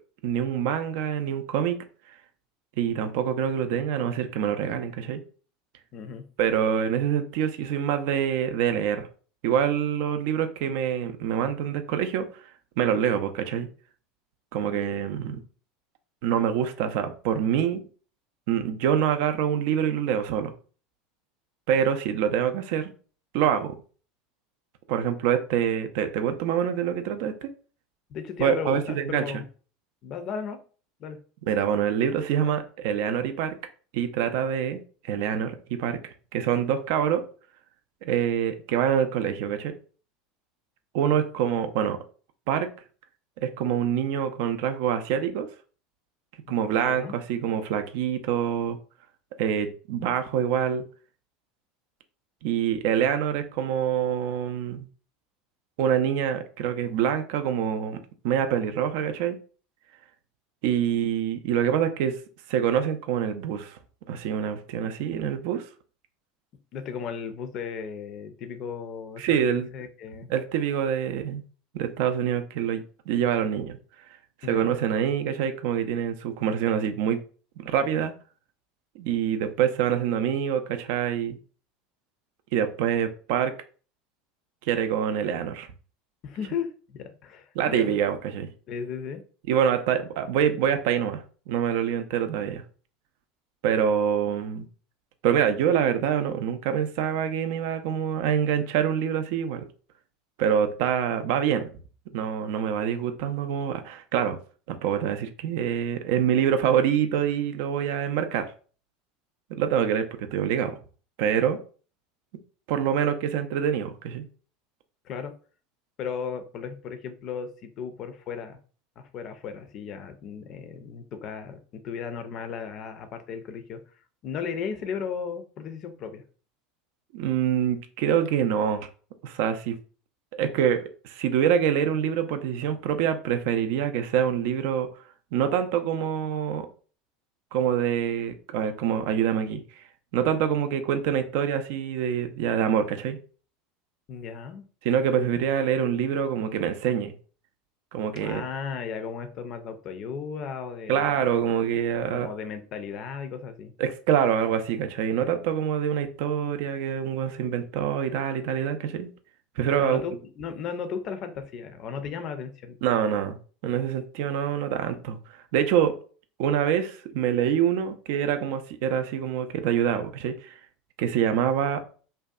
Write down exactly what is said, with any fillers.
ni un manga, ni un cómic, y tampoco creo que lo tenga, a no ser que me lo regalen, ¿cachai? Ujú. Pero en ese sentido sí soy más de, de leer. Igual los libros que me, me mandan del colegio, me los leo, pues, ¿cachai? Como que mm, no me gusta, o sea, por mí, mm, yo no agarro un libro y lo leo solo. Pero si lo tengo que hacer, lo hago. Por ejemplo, este, ¿te, te cuento más o menos de lo que trata este? De hecho, te iba a Para ver si te preguntar, engancha. pero... Va, dale, ¿no? Dale. Mira, bueno, el libro se llama Eleanor y Park y trata de Eleanor y Park, que son dos cabros eh, que van al colegio, ¿cachai? Uno es como, bueno, Park es como un niño con rasgos asiáticos, que es como blanco, Ya. así como flaquito, eh, bajo igual. Y Eleanor es como mm, una niña, creo que es blanca, como media pelirroja, ¿cachai? Y, y lo que pasa es que s- se conocen como en el bus, así, una cuestión así en el bus. Este como el bus de típico Sí, el, estadounidense que... el típico de, de Estados Unidos que lo lle- lleva a los niños. Se Ya. conocen ahí, ¿cachai? Como que tienen su conversación así muy rápida y después se van haciendo amigos, ¿cachai? Y después Park quiere con Eleanor. ¿Cachai? Ya. La Ya. típica, pues, ¿cachai? Sí, sí, sí. Y bueno, hasta, voy, voy hasta ahí nomás. No me lo leo entero todavía. Pero, pero mira, yo la verdad no, nunca pensaba que me iba como a enganchar un libro así igual. Pero está, va bien. No, no me va disgustando cómo va. Claro, tampoco te voy a decir que es mi libro favorito y lo voy a enmarcar. Lo tengo que leer porque estoy obligado. Pero por lo menos que sea entretenido, ¿cachai? Claro. Pero, por, ej- por ejemplo, si tú por fuera, afuera, afuera, si ya mm, eh, en tu, ca- en tu vida normal, a- a- aparte del colegio, ¿no leerías ese libro por decisión propia? Mm, creo que no. O sea, si es que si tuviera que leer un libro por decisión propia, preferiría que sea un libro no tanto como como de, a ver, como ayúdame aquí. No tanto como que cuente una historia así de ya de amor, ¿cachai? Ya. Sino que preferiría leer un libro como que me enseñe, como que Ah, ya como esto es más de autoayuda o de, claro, como que como ah, de mentalidad y cosas así. es claro, algo así, ¿cachai? No tanto como de una historia que un buen se inventó y tal y tal y tal, ¿cachai? Prefiero Como no te, un- no, no, no te gusta la fantasía o no te llama la atención. No, no, en ese sentido no, no tanto. De hecho, una vez me leí uno que era como así, era así como que te ayudaba, ¿cachai? Que se llamaba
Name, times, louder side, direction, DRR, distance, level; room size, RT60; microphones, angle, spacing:
voice 1, 0.2-1.8 2.8-5.2 6.4-9.1 9.4-12.3 12.8-13.7 14.5-15.4 16.2-17.8 18.5-20.5 21.7-22.9 23.3-23.7 24.9-27.5 28.4-29.2 31.5-33.6 33.9-36.0 36.3-37.2 38.0-39.7 40.9-42.0 42.5-42.7 43.4-45.5 46.5-48.8 49.4-50.8 52.4-54.9 55.8-58.0 58.2-59.4 60.6-62.1 62.5-63.8 64.1-65.7 69.2-69.7 70.3-71.4 71.7-73.8 74.4-77.2 77.6-78.1 79.0-81.4 82.5-83.5 84.6-85.7 87.6-88.5 89.5-92.6 93.6-94.6 95.2-99.6 100.4-101.7 102.1-104.4 104.7-108.5 109.5-110.8 111.2-111.6 112.7-114.3 127.1-128.9 129.2-129.8 130.3-134.9 135.3-136.7 137.5-139.8 140.1-143.2 144.8-147.1 147.9-148.4 150.9-152.3 153.8-159.1 159.6-160.0 162.8-163.4 163.6-165.9 166.4-170.5 171.0-171.8, right 9 dB, 65° right, 8 dB, 0.3 m, -25 dB
voice 2, 5.9-6.2 28.1-29.4 30.0-30.6 31.0-31.2 41.1-41.2 46.5-46.6 46.8-47.1 66.7-70.3 74.4-74.7 86.2-87.9 88.7-89.2 115.0-115.3 116.0-118.6 119.0-123.8 124.2-126.2 144.1-144.7 145.2-145.3 148.2-151.3 152.1-153.7 159.8-162.8, left 6 dB, 50° left, 9 dB, 0.4 m, -35 dB
2.6 x 2.2 x 2.3 m, 0.40 s
hypercardioid pair, 80°, 0 cm